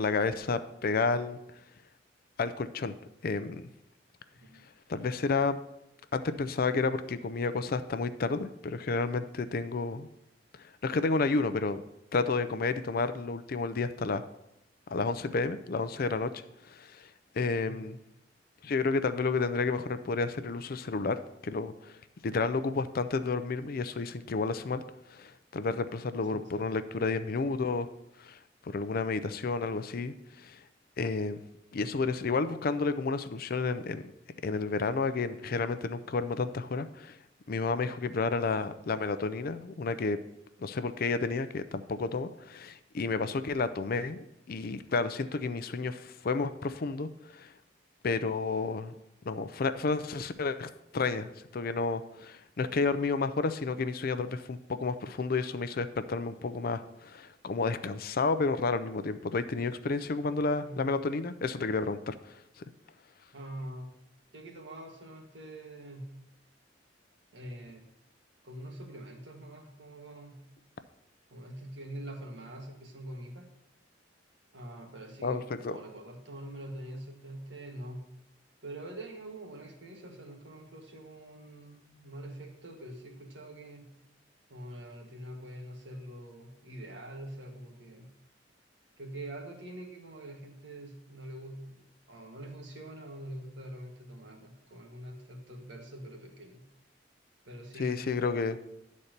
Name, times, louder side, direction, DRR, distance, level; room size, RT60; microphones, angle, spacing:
voice 1, 0.0-1.4 2.4-2.9 3.2-3.7 4.9-5.6 6.1-10.1 10.8-11.8 12.1-14.2 14.9-16.3 16.7-17.1 17.3-18.0 18.6-22.0 22.2-24.8 25.1-28.4 28.7-30.6 31.0-31.4 31.7-34.0 34.4-37.2 37.5-40.2 40.6-47.5 48.0-48.9 49.3-62.3 75.2-75.4 75.6-75.7 97.8-98.6, left 4 dB, 55° left, 12 dB, 0.5 m, -31 dB
voice 2, 17.6-17.9 26.3-26.7 31.8-32.0 60.5-60.9 63.3-63.9 64.3-66.1 67.3-67.9 68.4-70.4 71.3-73.5 74.5-78.1 78.6-83.9 84.5-88.1 89.0-96.6 97.4-98.3, right 1 dB, 75° right, 2 dB, 1.6 m, -44 dB
10.5 x 4.2 x 6.6 m, 0.86 s
head